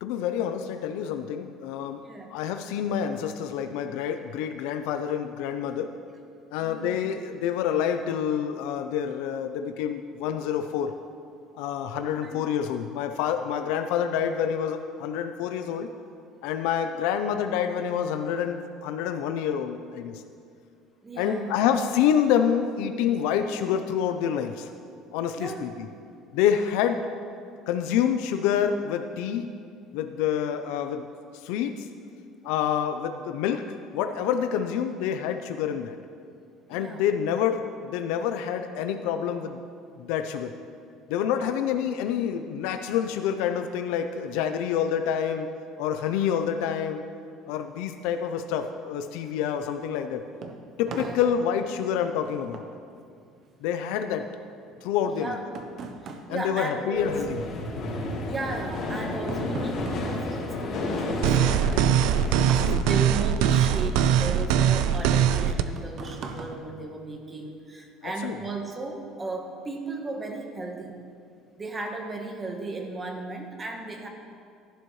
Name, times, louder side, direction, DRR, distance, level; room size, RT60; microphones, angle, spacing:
voice 1, 0.0-2.0 2.3-5.9 6.5-10.9 11.5-15.9 16.4-20.2 21.2-24.7 25.1-25.7 26.3-27.1 27.7-29.5 29.9-31.1 31.3-31.9 32.4-36.0 36.7-39.6 40.0-40.5 41.1-45.5 45.8-47.1 47.5-50.2 50.8-52.6 53.6-54.3 54.8-55.3 56.3-57.3 62.4-62.9 68.0-68.4, left 8 dB, 85° left, 7 dB, 0.6 m, -27 dB
voice 2, 2.0-2.3 6.6-7.0 11.9-12.5 21.0-21.5 25.4-25.7 34.5-34.6 36.7-37.0 46.1-46.2 50.9-51.3 55.1-55.4 56.0-57.2 58.3-71.0 71.6-74.1, right 2 dB, 15° right, 3 dB, 1.2 m, -36 dB
sound 1, 49.9-57.6 57.8-67.5, right 4 dB, 40° right, 0.9 m, -42 dB
sound 2, 56.9-62.4, left 2 dB, 45° left, 1.7 m, -31 dB
sound 3, 61.2-65.6, right 9 dB, 80° right, 0.4 m, -21 dB
14.5 x 11.0 x 3.2 m, 2.3 s
cardioid pair, 160°, 0 cm